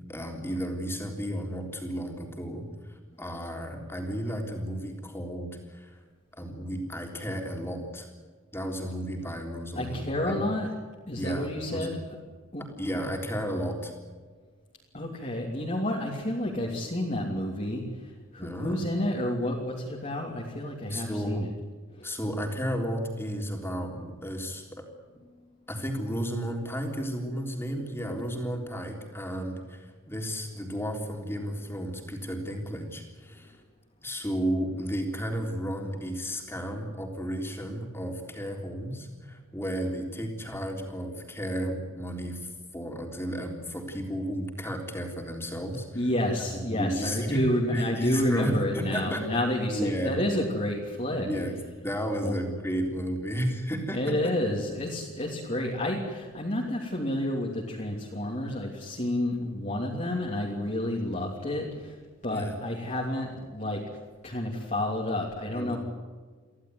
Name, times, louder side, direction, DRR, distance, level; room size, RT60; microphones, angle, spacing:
voice 1, 0.1-6.0 6.4-8.1 8.5-10.4 11.1-11.9 12.6-13.9 18.4-18.8 20.9-21.4 22.0-24.8 25.7-33.6 34.0-46.1 46.5-47.4 47.7-49.3 49.7-50.2 51.1-54.3 62.3-62.6 65.5-65.8, equal, 10° left, 2 dB, 3.6 m, -33 dB
voice 2, 9.7-10.7 11.1-12.0 12.5-12.6 14.9-21.5 21.9-22.2 45.9-51.3 52.2-52.3 53.9-63.8 64.2-65.8, left 1 dB, 30° left, -3 dB, 3.0 m, -30 dB
25.0 x 16.0 x 9.6 m, 1.5 s
head